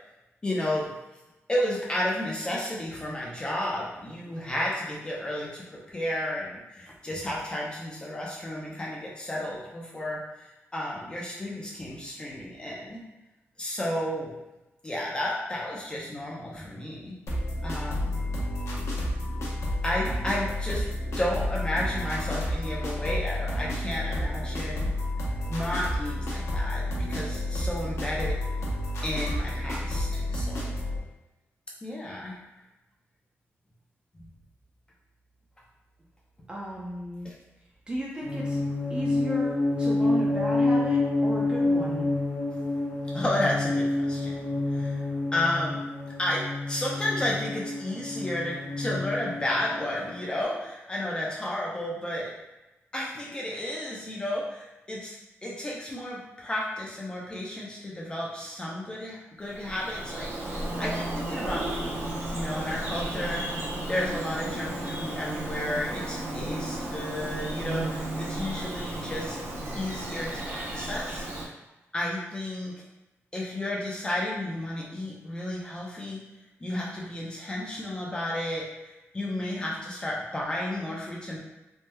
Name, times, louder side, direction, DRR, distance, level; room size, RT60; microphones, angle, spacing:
voice 1, 0.4-0.9 1.5-13.0 13.6-14.3 14.8-17.2 17.6-18.3 19.8-20.9 21.2-24.9 25.5-28.4 29.0-30.7 31.8-32.4 34.1-34.3 37.2-37.3 43.1-44.4 44.7-45.0 45.3-45.8 46.2-52.3 52.9-63.5 63.9-69.4 69.7-71.3 71.9-72.8 73.3-76.2 76.6-81.4, left 1 dB, 20° left, -4 dB, 0.6 m, -32 dB
sound 1, 17.3-31.0, left 1 dB, 80° left, 0.7 m, -30 dB
voice 2, 36.5-37.3 37.9-38.6 38.9-42.1, right 1 dB, 20° right, -4 dB, 0.5 m, -35 dB
sound 2, 38.2-50.2, left 2 dB, 60° left, 1.2 m, -28 dB
Bird vocalization bird call bird song, 59.4-71.4, right 1 dB, 60° right, 0.9 m, -34 dB
3.3 x 2.8 x 2.2 m, 1.0 s
wide cardioid pair, 170°, 5 cm